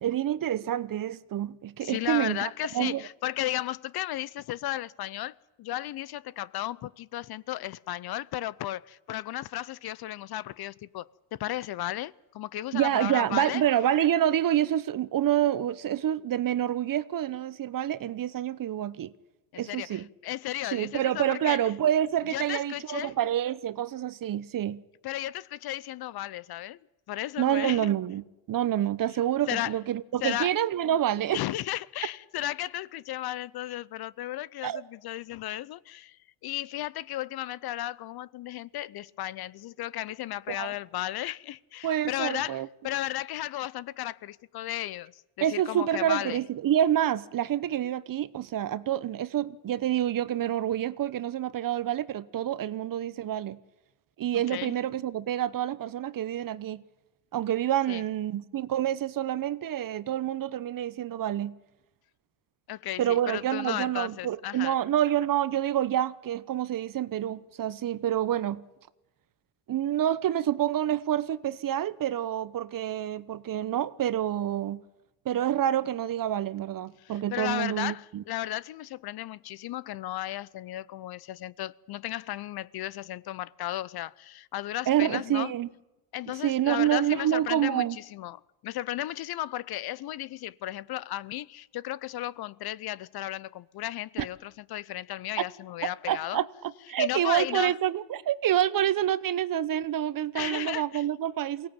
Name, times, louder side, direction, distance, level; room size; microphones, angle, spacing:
voice 1, 0.0-3.0 12.7-19.1 19.6-20.1 20.7-24.8 27.4-31.4 34.6-34.8 40.5-40.7 41.8-42.7 45.4-53.6 54.2-56.8 57.3-61.6 63.0-68.7 69.7-74.8 75.2-78.2 84.9-85.7 86.3-88.0 94.2-94.3 96.1-101.7, right 11 dB, 40° right, 1.0 m, -27 dB
voice 2, 1.8-13.6 19.5-21.6 22.3-23.1 25.0-26.8 27.1-27.9 29.5-29.8 30.2-30.5 31.3-36.2 36.4-46.4 54.3-54.7 57.9-58.0 62.7-64.8 77.0-85.5 86.1-96.4 97.0-97.8 100.3-101.0, left 14 dB, 50° left, 0.7 m, -35 dB
23.0 x 17.5 x 8.9 m
supercardioid pair, 95°, 49 cm